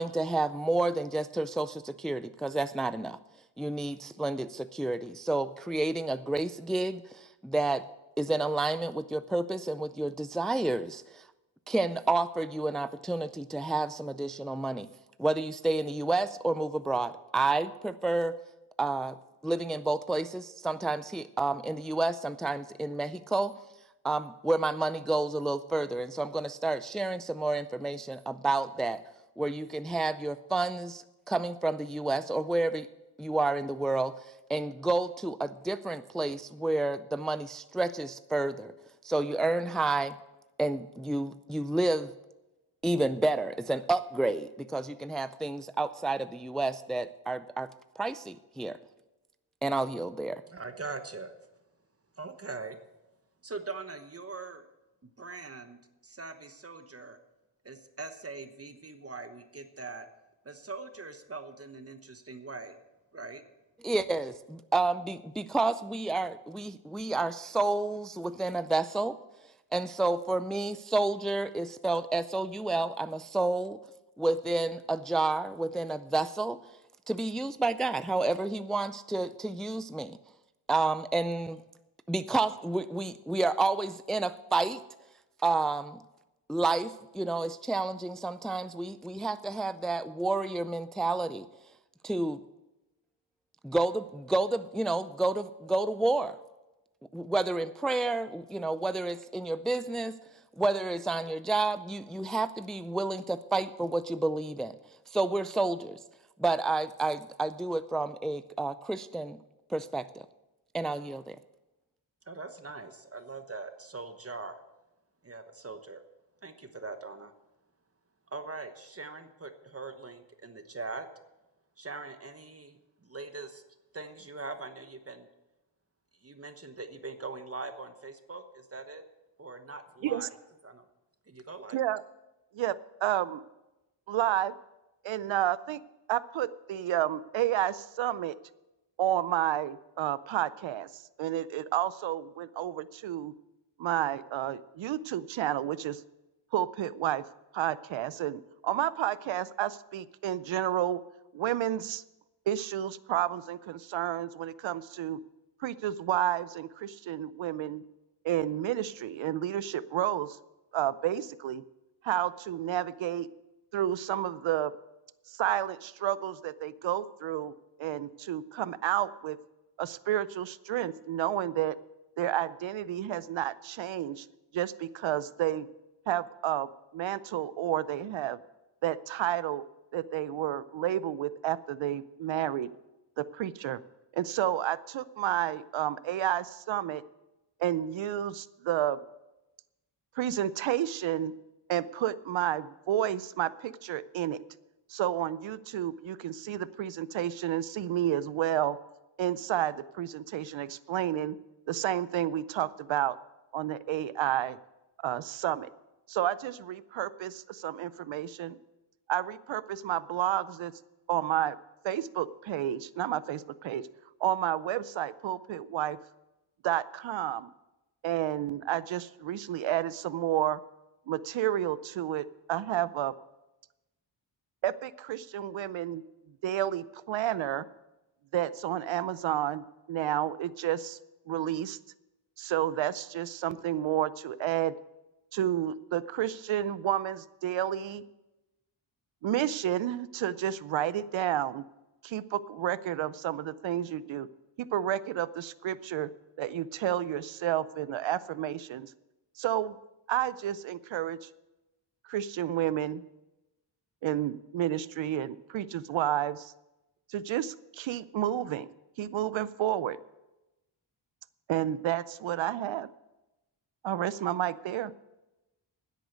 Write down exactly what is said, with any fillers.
to have more than just her Social Security, because that's not enough. You need splendid security. So creating a grace gig that is in alignment with your purpose and with your desires can offer you an opportunity to have some additional money, whether you stay in the U S or move abroad. I prefer uh, living in both places, sometimes he, um, in the U S, sometimes in Mexico, um, where my money goes a little further. And so I'm going to start sharing some more information about that, where you can have your funds coming from the U S or wherever you are in the world and go to a different place where the money stretches further. So you earn high and you you live even better. It's an upgrade because you can have things outside of the U S that are, are pricey here. And I'll yield there. I gotcha. Okay. So Donna, your brand, Savvy Soldier, is S A V V Y. We get that. But soldier is spelled in an interesting way, right? Yes, um, be, because we are we we are souls within a vessel. And so for me, soldier is spelled S O U L. I'm a soul within a jar, within a vessel, to be used by God, however he wants to, to use me. Um, and because we, we, we are always in a fight, um, life, you know, is challenging sometimes. We, we have to have that warrior mentality to go the, go the, you know, go to, go to war. Whether in prayer, you know, whether it's in your business, whether it's on your job, you, you have to be willing to fight for what you believe in. So we're soldiers, but I, I, I do it from a uh, Christian perspective, and I'll yield there. Oh, that's nice. I love that. Soldier. Yeah, the soldier. Thank you for that, Donna. All right. Sharon put her link in the chat. Sharon, any latest things you have? I know you've been You mentioned that you've been going live on Facebook. Is that it? Or not live? Yes. I don't know. Did you go live? Yeah. Yeah. Um, live. And uh, I think I put the um, A I Summit on my uh, podcast. And it, it also went over to my uh, YouTube channel, which is Pulpit Wife Podcast. And on my podcast, I speak in general women's issues, problems, and concerns when it comes to preachers' wives and Christian women in ministry and leadership roles, uh, basically how to navigate through some of the silent struggles that they go through and to come out with a spiritual strength, knowing that their identity has not changed just because they have a mantle or they have that title that they were labeled with after they married the preacher. And so I took my um, A I Summit and used the presentation and put my voice, my picture in it. So on YouTube, you can see the presentation and see me as well inside the presentation explaining the same thing we talked about on the A I uh, Summit. So I just repurposed some information. I repurposed my blogs that's on my Facebook page, not my Facebook page, on my website, pulpit wife dot com. And I just recently added some more material to it. I have a Epic Christian Women Daily Planner that's on Amazon now. It just released. So that's just something more to add to the Christian woman's daily mission, to just write it down. Keep a record of some of the things you do. Keep a record of the scripture that you tell yourself and the affirmations. So I just encourage Christian women in ministry and preachers' wives to just keep moving, keep moving forward. And that's what I have. I'll rest my mic there.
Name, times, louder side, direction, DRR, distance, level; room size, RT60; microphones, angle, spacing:
voice 1, 0.0-3.2 3.6-7.8 8.2-11.2 11.7-14.9 15.2-18.3 18.8-19.2 19.4-23.5 24.0-29.0 29.4-32.9 33.2-34.1 34.5-38.7 39.0-40.1 40.6-42.1 42.8-47.7 48.0-48.8 49.6-50.4 63.8-69.2 69.7-73.8 74.2-76.6 77.1-80.2 80.7-81.6 82.1-84.8 85.4-86.0 86.5-91.5 92.0-92.4 93.6-96.4 97.1-100.2 100.6-104.7 105.1-106.0 106.4-109.4 109.7-110.3 110.7-111.4, right 2 dB, ahead, 13 dB, 0.4 m, -30 dB
voice 2, 50.5-51.3 52.2-52.8 53.4-54.6 55.2-57.2 57.6-60.1 60.4-62.8 63.1-63.4 112.3-114.6 115.2-116.0 116.4-117.3 118.3-121.1 121.8-123.6 123.9-125.3 126.2-129.0 129.4-130.3 130.6-130.9 131.3-131.8, right 3 dB, 30° right, 9 dB, 1.1 m, -42 dB
voice 3, 132.5-133.4 134.1-134.5 135.0-135.8 136.1-138.4 139.0-143.3 143.8-146.0 146.5-147.2 147.5-151.0 151.3-152.0 152.5-155.2 155.6-157.8 158.2-160.4 160.7-161.6 162.0-163.3 163.7-164.7 165.3-167.5 167.8-169.4 169.8-171.8 172.2-174.3 174.5-175.7 176.1-178.4 178.8-179.6 179.9-182.7 183.2-183.8 184.1-187.0 187.6-189.0 190.2-191.3 191.7-194.4 194.9-198.8 199.2-201.4 201.7-203.2 203.5-204.6 205.0-205.7 206.1-208.6 209.1-210.7 211.1-211.6 211.8-213.8 214.2-216.0 216.6-217.5 218.0-220.6 221.1-223.1 224.6-226.0 226.4-227.7 228.3-231.0 231.3-231.8 232.4-234.7 235.3-238.0 239.2-241.6 242.0-244.3 244.6-246.1 246.4-248.9 249.4-249.8 250.1-251.3 252.0-253.0 254.0-256.5 257.1-258.7 259.0-260.0 261.5-262.9 263.8-264.9, right 12 dB, 70° right, 18 dB, 0.6 m, -30 dB
10.0 x 8.4 x 8.0 m, 0.99 s
cardioid pair, 70°, 48 cm